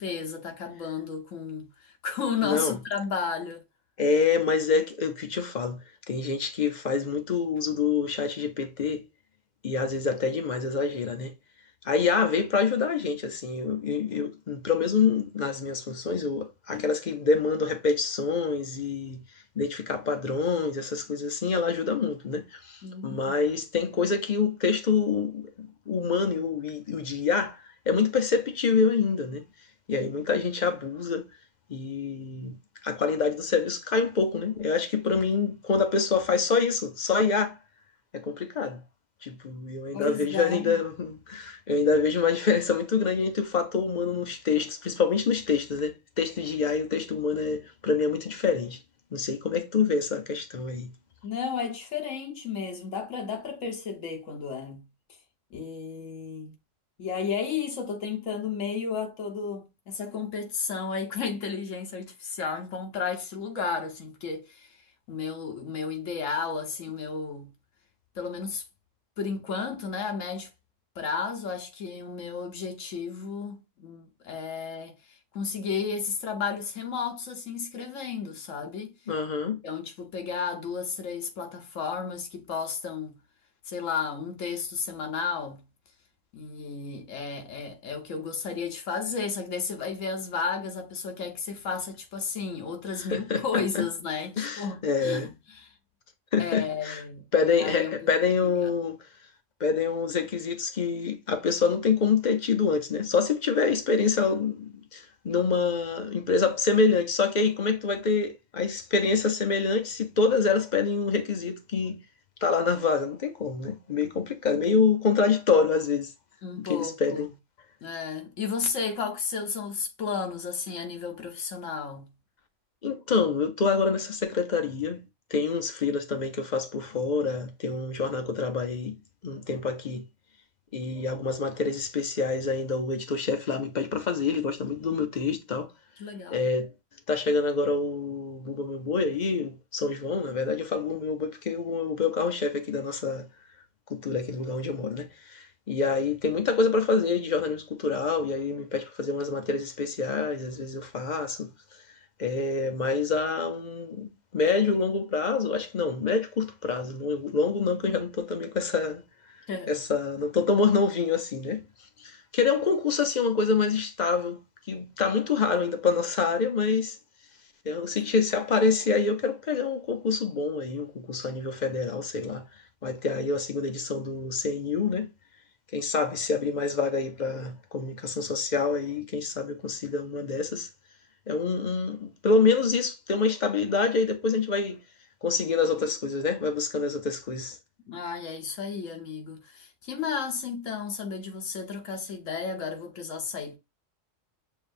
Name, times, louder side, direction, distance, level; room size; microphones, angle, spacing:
voice 1, 0.0-3.6 22.8-23.4 39.9-40.8 51.2-54.9 55.5-56.5 57.0-64.8 65.1-67.5 68.2-68.6 69.2-70.5 71.0-78.9 79.6-83.2 83.7-85.6 86.3-95.7 96.4-98.1 98.6-98.7 116.4-117.2 117.8-122.1 136.0-136.5 159.5-159.8 187.9-193.6, left 6 dB, 80° left, 1.2 m, -33 dB
voice 2, 2.4-2.8 4.0-5.8 6.1-9.0 9.6-11.3 11.8-19.2 19.6-29.4 29.9-31.2 31.7-32.6 32.8-37.6 38.1-38.8 39.2-48.8 49.1-50.9 79.1-79.6 93.0-93.9 94.4-95.3 96.3-97.0 97.3-99.0 99.6-112.0 112.4-116.1 116.6-117.3 122.8-125.0 125.3-129.0 129.2-130.0 130.7-135.7 136.3-136.7 137.1-143.3 143.9-151.5 152.2-159.0 159.7-161.6 162.0-164.4 164.7-167.0 167.6-172.4 172.8-175.1 175.7-180.7 181.3-184.8 185.2-187.6, left 5 dB, 45° left, 0.6 m, -26 dB
6.8 x 2.7 x 2.5 m
omnidirectional pair, 1.3 m